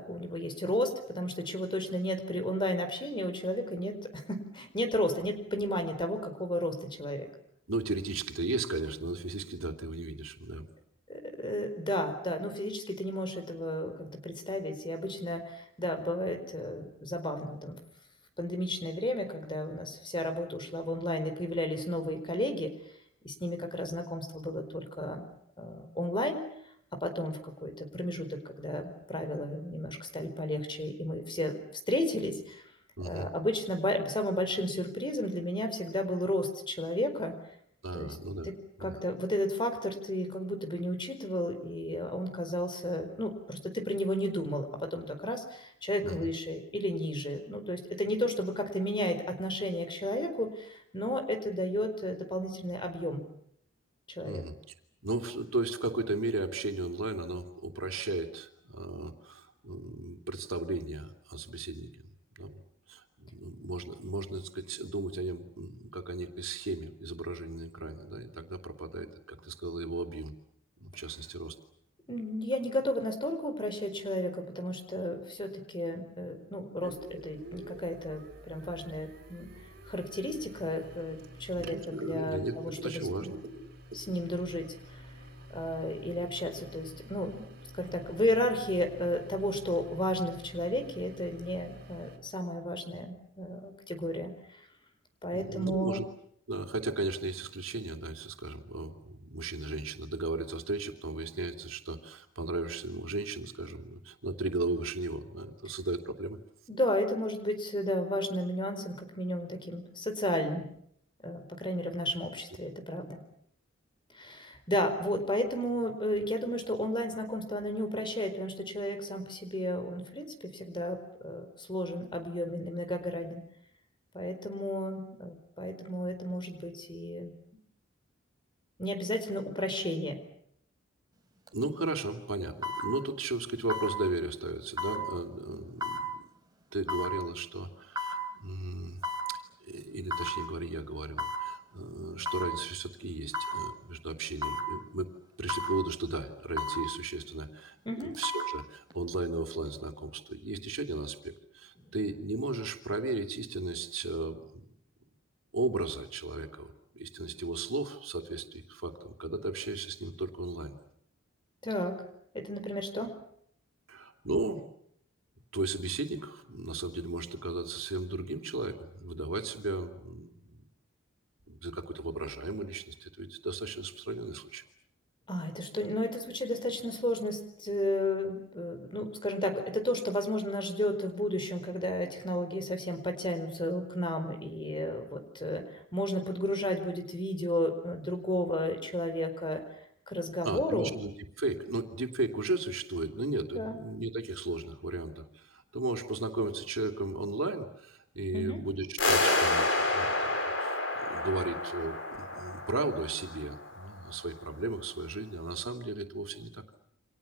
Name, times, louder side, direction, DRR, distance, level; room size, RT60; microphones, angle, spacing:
voice 1, 0.0-7.3 11.1-17.8 18.4-22.7 23.2-25.2 25.6-26.4 26.9-31.6 31.9-32.6 33.0-37.4 37.9-38.2 38.4-53.2 54.2-54.4 72.1-79.5 79.9-83.3 83.9-85.1 85.5-87.5 87.8-94.3 95.2-96.0 106.7-110.7 111.2-113.2 114.1-123.4 124.1-127.3 128.8-130.2 147.8-148.2 161.6-162.0 162.3-163.2 175.3-189.6 190.1-191.0 193.5-193.8 198.3-198.6, left 1 dB, 25° left, 8 dB, 4.6 m, -33 dB
voice 2, 7.7-10.7 33.0-33.3 37.8-38.5 38.8-39.0 46.0-46.3 54.2-54.5 55.0-61.9 62.4-62.6 62.9-70.3 70.8-71.6 81.6-82.5 82.8-83.3 95.3-96.0 96.5-106.4 131.5-136.2 136.7-139.0 139.3-145.1 145.4-147.8 148.0-154.7 155.5-160.7 163.9-164.6 165.5-170.6 171.5-174.6 190.4-191.1 191.4-200.3 200.6-206.6, right 2 dB, 90° right, 5 dB, 3.0 m, -35 dB
sound 1, 76.8-92.2, equal, 50° right, 4.3 m, -47 dB
sound 2, 131.5-131.6 132.6-132.9 133.7-133.9 134.8-135.0 135.8-136.1 136.9-137.1 138.0-138.2 139.0-139.3 140.1-140.4 141.2-141.4 142.3-142.5 143.3-143.6 144.4-144.7 145.5-145.8 146.6-146.8 148.0-148.5 148.9-149.0, left 1 dB, 20° right, 3.9 m, -33 dB
sound 3, 199.0-203.9, left 2 dB, 65° left, 6.9 m, -29 dB
29.5 x 26.5 x 7.2 m, 0.69 s
head